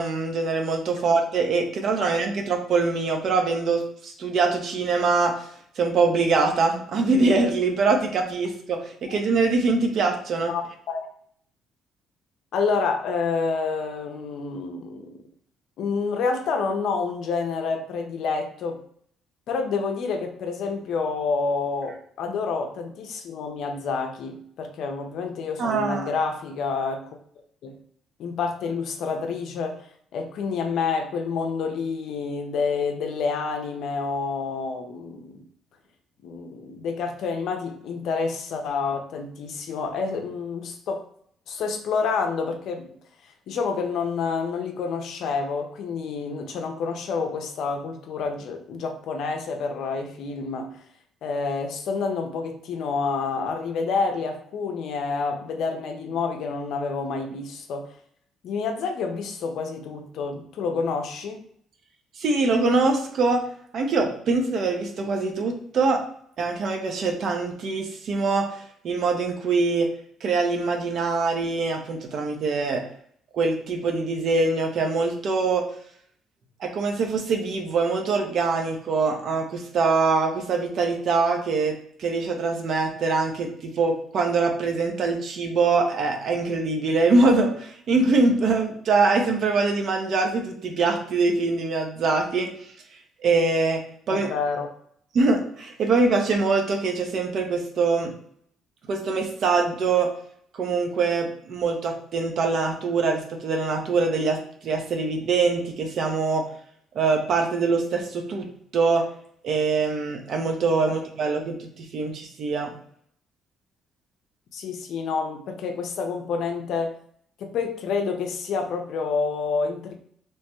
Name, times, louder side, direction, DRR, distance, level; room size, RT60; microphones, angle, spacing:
voice 1, 0.0-5.5 5.8-10.5 25.6-26.0 62.2-63.4 63.7-66.0 66.4-68.6 68.8-69.9 70.2-72.8 73.3-75.6 76.6-83.5 83.8-92.5 93.2-93.8 94.1-94.3 95.1-98.1 98.9-100.1 100.5-104.4 104.6-106.5 106.9-108.5 108.7-109.1 109.4-112.7, right 3 dB, 60° right, 3 dB, 0.6 m, -23 dB
voice 2, 10.5-11.1 12.5-15.2 15.8-18.8 19.5-27.2 27.6-27.7 28.2-29.9 30.1-35.5 36.2-41.0 41.5-42.9 43.5-50.7 51.2-57.9 58.4-61.4 94.1-94.7 110.8-110.9 114.5-116.9 117.4-119.9, left 4 dB, 65° left, 4 dB, 0.5 m, -28 dB
3.1 x 2.2 x 2.9 m, 0.63 s
hypercardioid pair, 55°, 0 cm